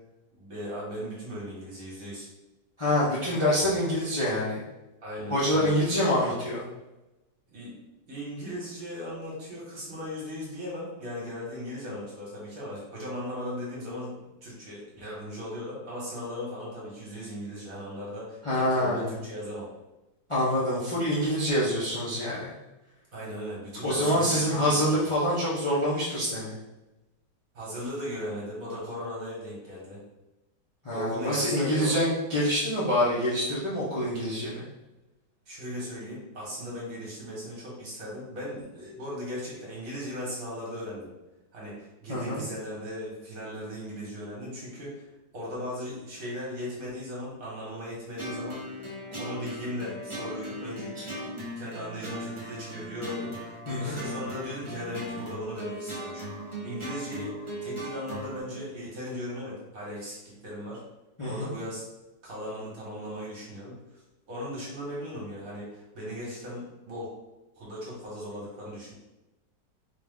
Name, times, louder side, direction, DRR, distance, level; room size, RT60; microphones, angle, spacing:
voice 1, 0.4-2.3 5.0-6.0 7.5-19.7 23.1-24.9 27.5-30.0 30.9-31.9 35.5-41.1 41.5-45.0 45.3-48.8 49.1-50.9 51.5-57.3 57.6-60.8 61.2-61.8 62.2-64.0 64.3-67.1 67.5-68.9, equal, 50° right, -5 dB, 1.6 m, -37 dB
voice 2, 2.8-4.6 5.3-6.6 18.4-19.1 20.3-22.5 23.8-26.5 30.8-34.7 42.1-42.4 51.0-51.1 53.7-54.0 61.2-61.5, equal, 35° left, -8 dB, 0.5 m, -26 dB
sound 1, 48.2-58.4, equal, 30° right, 0.5 m, -38 dB
3.9 x 2.4 x 3.5 m, 1.0 s
omnidirectional pair, 1.9 m